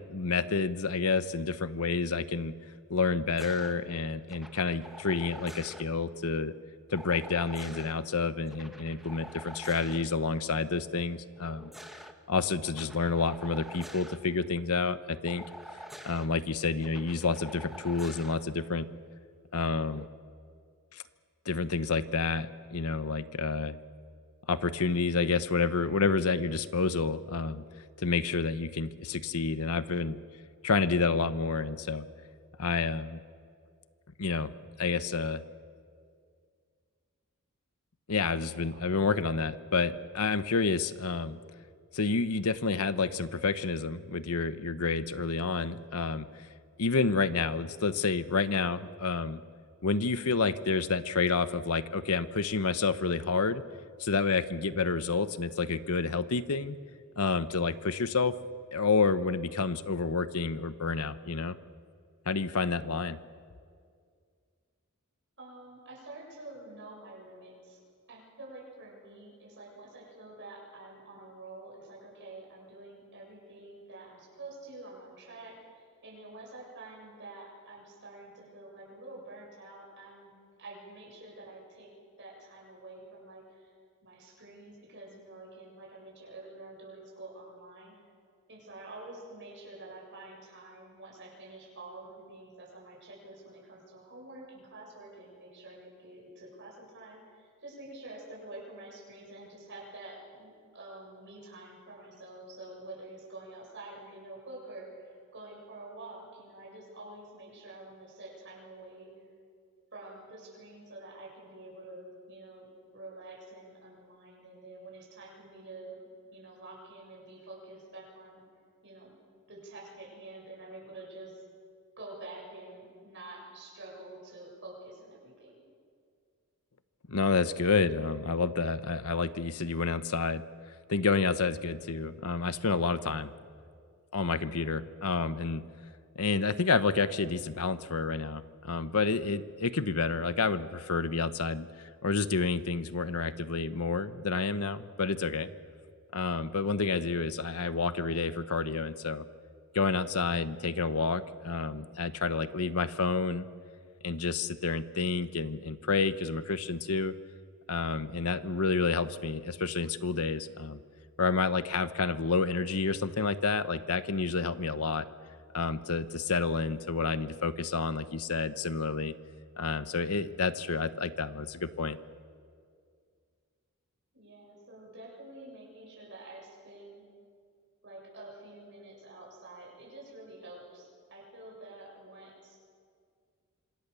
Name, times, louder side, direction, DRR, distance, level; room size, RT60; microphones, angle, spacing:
voice 1, 0.1-2.5 2.9-6.5 6.9-11.7 12.3-15.4 16.0-18.9 19.5-20.1 20.9-21.0 21.5-23.8 24.5-27.6 28.0-30.2 30.6-32.1 32.6-33.2 34.2-34.5 34.8-35.4 38.1-41.4 41.9-46.5 46.8-49.4 49.8-53.6 54.0-56.8 57.2-58.3 58.7-61.6 62.3-63.2 127.1-130.4 130.9-133.3 134.1-135.6 136.1-141.7 142.0-145.5 146.1-149.2 149.7-153.5 154.0-157.1 157.7-160.8 161.2-165.1 165.5-169.1 169.6-172.0, left 4 dB, 85° left, 14 dB, 0.9 m, -29 dB
sound 1, 3.4-3.7 4.3-5.8 6.9-7.9 8.5-10.0 11.3-12.1 12.6-14.2 15.3-16.3 16.8-18.4 19.7-20.1, equal, ahead, 1.3 m, -47 dB
voice 2, 65.4-67.8 68.1-80.3 80.6-81.9 82.2-83.7 84.0-87.9 88.5-109.1 109.9-118.4 118.8-119.1 119.5-121.4 122.0-125.6 174.1-177.0 177.8-182.8, right 2 dB, 55° right, -3 dB, 8.0 m, -48 dB
26.0 x 26.0 x 7.0 m, 2.2 s
head